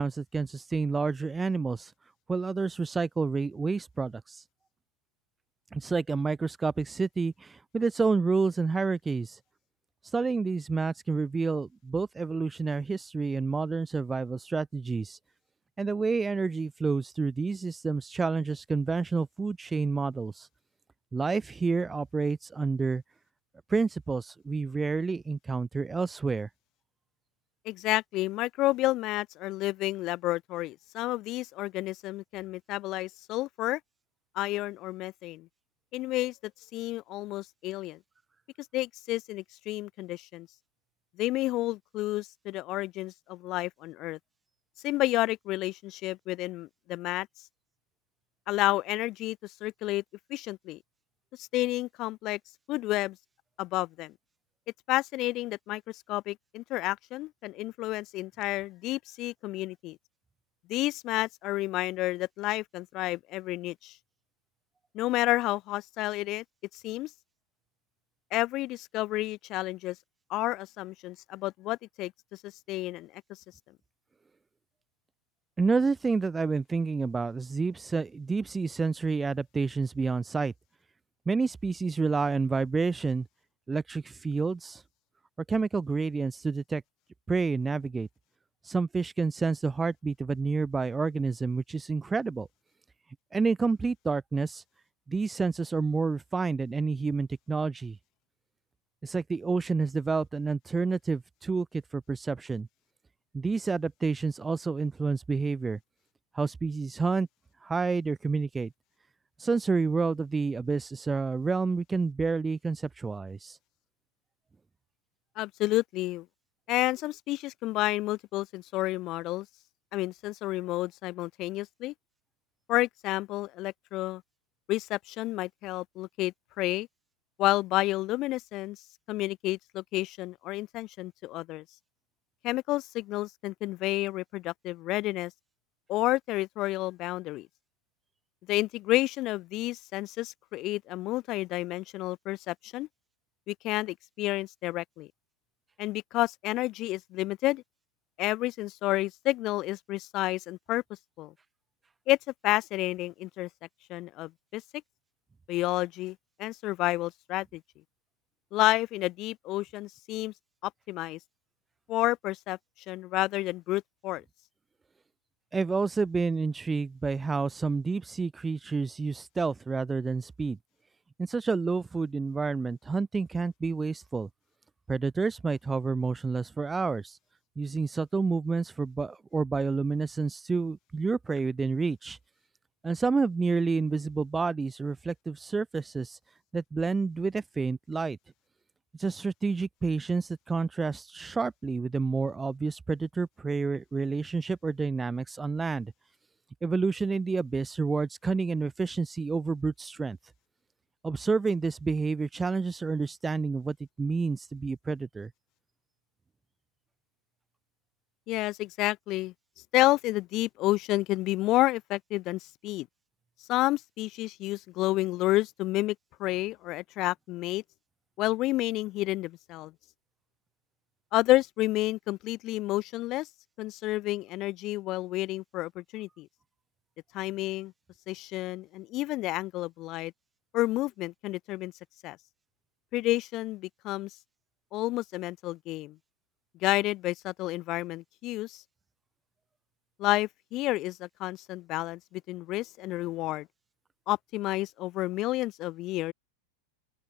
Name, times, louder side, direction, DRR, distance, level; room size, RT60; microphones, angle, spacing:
voice 1, 0.0-1.9 2.3-4.4 5.7-9.4 10.1-15.2 15.8-20.5 21.1-23.0 23.7-26.5 75.6-80.5 81.3-83.3 83.7-84.8 85.5-86.8 87.3-88.1 88.7-92.5 93.3-94.6 95.1-98.0 99.0-102.7 103.3-105.8 106.3-107.3 107.6-108.7 109.4-113.6 165.5-170.6 171.2-174.3 174.9-177.2 177.6-182.2 182.8-186.2 186.5-188.2 189.0-195.9 196.6-200.2 201.0-205.3, right 4 dB, 15° right, 1.2 m, -29 dB
voice 2, 27.7-33.8 34.4-35.5 35.9-36.3 36.7-38.0 38.7-40.5 41.2-44.2 44.8-47.3 48.5-50.0 50.3-50.8 51.4-52.4 52.7-53.2 53.6-54.1 54.9-60.0 60.7-63.9 64.9-66.4 66.7-67.1 68.3-70.0 70.3-72.1 72.7-73.1 115.4-116.3 116.7-119.5 119.9-121.9 122.7-124.2 124.7-126.9 127.4-128.8 129.1-131.6 132.4-135.3 135.9-137.5 138.5-142.9 143.5-145.1 145.8-147.6 148.2-150.8 151.2-151.3 152.1-152.2 152.4-153.5 153.9-154.6 155.5-157.6 158.5-160.3 160.6-161.2 161.9-162.6 162.9-164.2 208.3-209.3 209.7-212.9 213.5-217.6 218.2-219.7 221.1-223.3 223.6-226.3 227.1-227.7 228.1-230.1 230.5-231.7 232.0-232.2 232.9-234.1 234.7-236.0 236.6-238.6 240.0-243.5 244.1-246.1, left 17 dB, 35° left, 0.5 m, -30 dB
open air
figure-of-eight pair, 90°, 0 cm